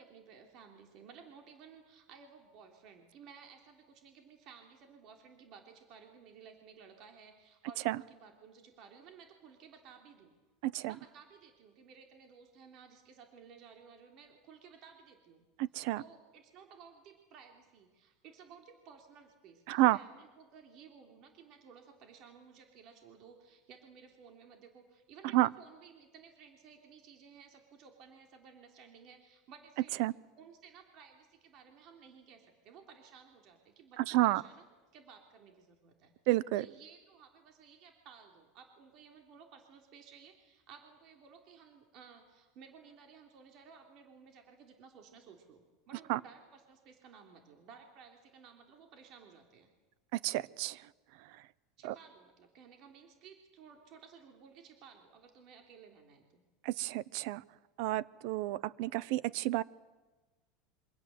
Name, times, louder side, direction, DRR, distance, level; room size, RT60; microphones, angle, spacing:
voice 1, 0.0-10.3 10.8-15.4 16.0-30.0 30.4-34.6 34.9-36.1 36.5-49.7 51.8-56.4, right 6 dB, 40° right, 4 dB, 3.3 m, -56 dB
voice 2, 10.6-10.9 15.6-16.0 19.7-20.0 25.3-25.5 30.0-30.1 34.0-34.4 36.3-36.7 46.1-46.2 50.1-50.9 51.2-51.4 51.8-51.9 56.6-57.4 57.8-59.6, right 16 dB, 55° right, 21 dB, 0.8 m, -30 dB
27.5 x 25.0 x 7.8 m, 1.2 s
supercardioid pair, 165°, 0 cm